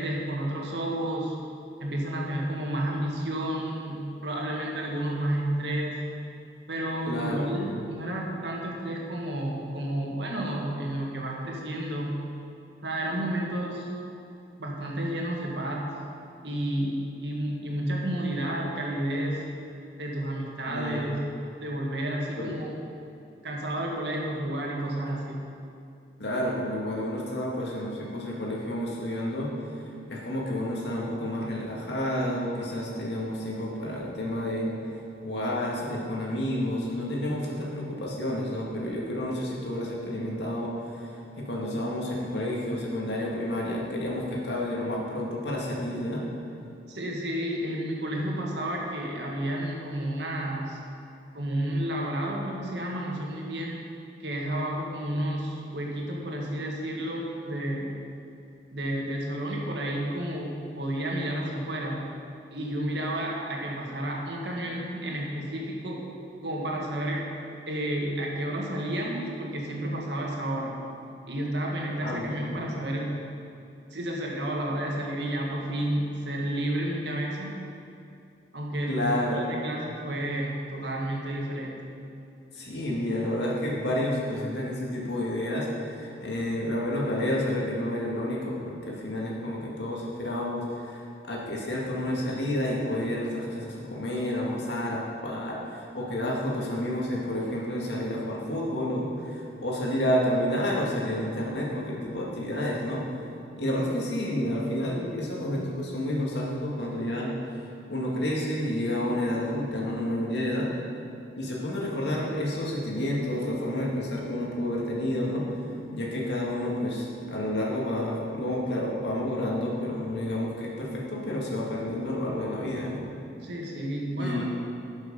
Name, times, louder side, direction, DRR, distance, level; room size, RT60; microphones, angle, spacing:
voice 1, 0.0-1.4 1.8-6.0 6.7-12.2 12.8-13.9 14.6-15.9 16.4-17.0 17.2-19.4 20.0-21.3 21.6-22.8 23.4-25.4 46.9-50.8 51.3-53.8 54.2-58.0 58.7-62.1 62.5-66.0 66.4-67.3 67.7-70.8 71.3-73.2 73.9-77.5 78.5-79.1 79.3-81.8 104.1-104.4 123.4-124.4, right 1 dB, 70° right, -2 dB, 1.8 m, -31 dB
voice 2, 7.0-7.8 20.7-21.1 22.4-22.5 26.2-29.5 30.1-34.7 35.2-41.1 41.4-46.2 72.0-72.7 78.9-79.5 82.5-103.1 103.5-107.3 107.9-110.7 111.3-123.1 124.2-124.4, left 1 dB, 70° left, -3 dB, 2.1 m, -30 dB
11.5 x 6.4 x 5.4 m, 2.6 s
head